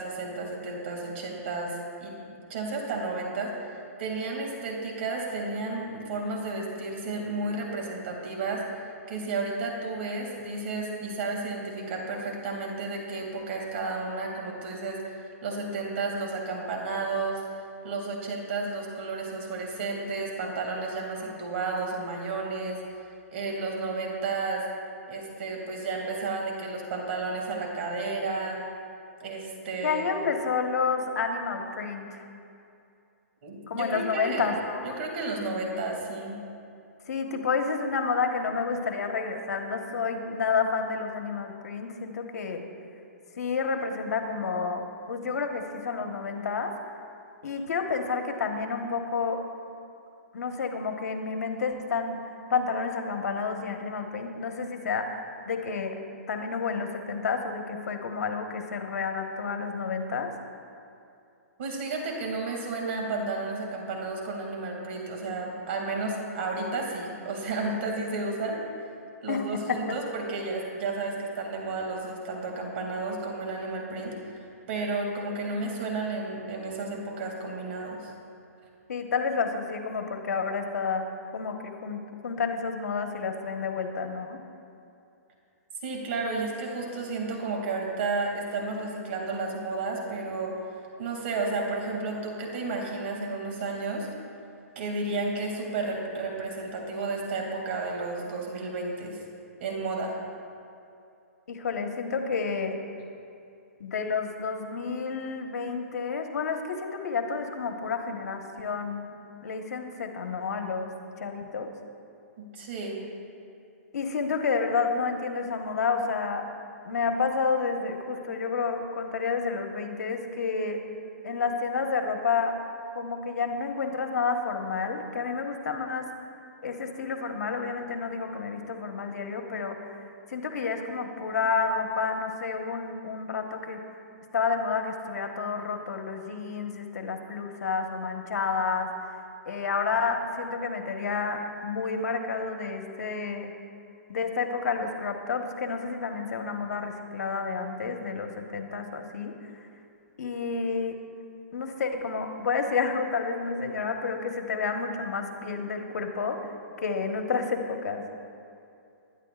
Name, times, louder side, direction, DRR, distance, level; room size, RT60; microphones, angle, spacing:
voice 1, 0.0-2.1 2.5-8.8 9.1-17.4 17.8-22.8 23.3-24.6 25.1-28.6 29.2-30.1 33.4-34.5 34.8-36.4 61.6-68.6 69.2-78.1 85.8-90.6 91.0-94.1 94.8-99.2 99.6-100.2 112.4-113.0, right 3 dB, 45° right, 0 dB, 2.5 m, -32 dB
voice 2, 29.8-32.3 33.7-34.9 37.1-42.6 43.4-44.8 45.1-46.7 47.4-49.4 50.3-52.2 52.5-55.2 55.5-55.9 56.3-60.3 69.3-69.8 78.9-81.1 81.3-84.4 101.5-102.8 103.8-109.2 109.4-110.9 111.2-111.7 113.9-116.4 116.8-120.8 121.2-122.6 122.9-126.1 126.6-129.9 130.3-133.8 134.3-138.9 139.4-143.5 144.1-149.3 150.2-151.0 151.5-156.4 156.8-158.0, left 5 dB, 80° left, 4 dB, 1.4 m, -30 dB
22.0 x 10.0 x 2.5 m, 2.6 s
hypercardioid pair, 160°, 9 cm